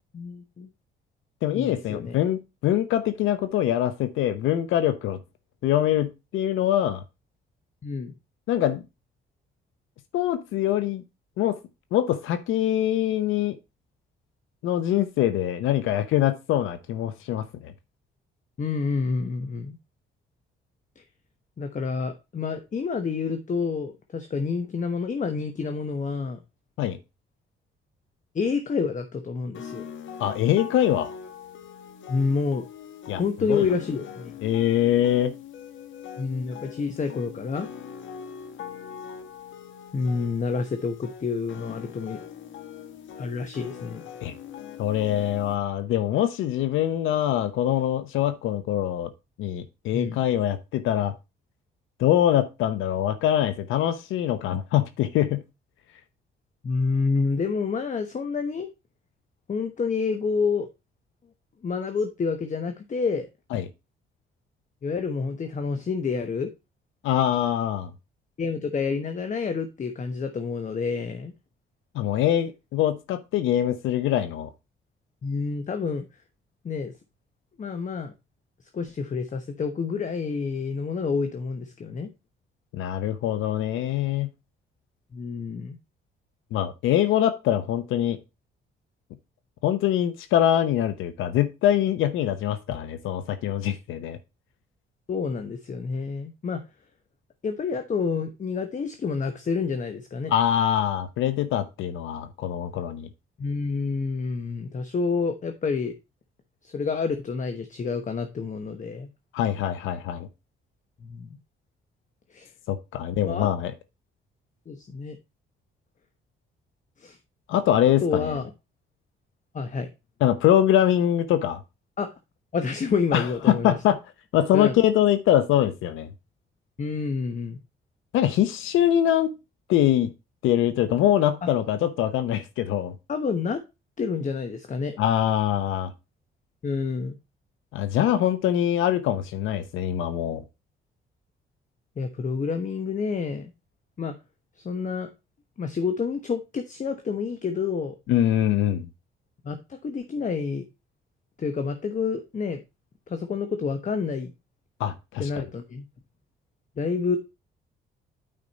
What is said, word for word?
でもいいですね。いいですよね。文、文化的なことをやらせて、文化力を強めるっていうのは、うん。なんか、スポーツよりも、もっと先に、の人生で何か役立ちそうな気もしますね。うんうんうんうんうんだから、まあ、今で言うと、確か人気なもの、今人気なものは、はい。英会話だったと思うんですよ。あ、英会話。もう、いや、本当に多いらしいですね。えー、うん、やっぱり小さい頃から、うん、習わせておくっていうのはあると思う、あるらしいですね。え、それは、でももし自分が子供の小学校の頃に英会話やってたら、どうだったんだろうわからないですね。楽しいのかなっていう。うーん、でもまあ、そんなに、本当に英語を学ぶっていうわけじゃなくて、はい。いわゆるもう本当に楽しんでやる、あゲームとかやりながらやるっていう感じだと思うので、あ、あ、もう英語を使ってゲームするぐらいの。うーん、多分ね、まあまあ、少し触れさせておくぐらいのものが多いと思うんですけどね。なるほどね。うん。まあ、英語だったら本当に、本当に力になるというか、絶対に役に立ちますからね、その先の人生で。そうなんですよね。まあ、やっぱりあと苦手意識もなくせるんじゃないですかね。ああ、触れてたっていうのは子供の頃に。うーん、多少やっぱりそれがあるとないじゃ違うかなって思うので。はいはいはいはい。うんそっか。でもまあ、まあ、そうですね。あとあれですかね。あとは、はいはい。なんかプログラミングとか。あ、私も今言おうと思いました。まあその系統で言ったらそうですよね。うん。なんか必修になっていってるというか、もうなったのかちょっとわかんないですけど。多分なってるんじゃないですかね。あうん。あ。あ、じゃあ本当にあるかもしれないですね、今もいや、プログラミングね、まあ、そんな、まあ、仕事に直結しなくてもいいけど、う。うんうん全くできないというか、全くね、パソコンのことわかんないっあ、て確なかるに。とね、だいぶ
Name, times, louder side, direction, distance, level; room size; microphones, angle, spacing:
voice 1, 0.1-0.7 1.5-2.2 7.8-8.1 18.6-19.8 21.0-21.1 21.6-26.4 28.3-29.8 32.1-32.6 33.2-34.3 36.2-37.7 39.9-42.2 43.2-44.0 49.9-50.2 56.6-58.7 59.5-60.7 61.6-63.3 64.8-66.5 68.4-71.3 75.2-76.0 76.6-76.9 77.6-78.1 78.7-82.1 85.1-85.8 95.1-96.6 97.4-100.3 103.4-105.9 106.6-109.1 111.0-111.4 112.3-112.5 113.2-113.5 114.7-115.2 117.0-117.2 118.0-118.5 119.5-119.9 122.0-122.1 122.5-123.8 124.5-124.8 126.8-127.6 133.1-133.6 134.0-135.0 136.6-137.2 142.0-143.5 144.0-144.2 144.6-145.1 145.6-148.0 149.4-150.6 151.4-152.6 153.1-154.3 155.2-155.8 156.8-157.2, left 5 dB, 40° left, 1.1 m, -28 dB
voice 2, 1.4-5.2 5.6-7.0 8.5-8.8 10.1-11.0 11.4-11.6 11.9-13.6 14.6-17.7 26.8-27.0 30.2-31.1 33.1-33.2 33.5-33.6 34.4-35.3 44.2-44.3 44.8-49.1 49.4-51.1 52.0-55.4 63.5-63.6 67.0-67.9 71.9-74.5 82.7-84.3 86.5-88.2 89.6-94.2 100.3-103.1 109.3-110.3 112.7-113.7 117.5-118.4 120.2-121.6 123.1-124.0 124.3-126.1 128.1-129.3 129.7-130.1 130.4-132.9 135.0-135.9 137.7-140.4 148.1-148.9 154.8-155.4, left 11 dB, 90° left, 0.8 m, -23 dB
sound 1, 29.5-45.6, left 8 dB, 70° left, 1.2 m, -42 dB
8.8 x 5.2 x 4.0 m
cardioid pair, 90°, 20 cm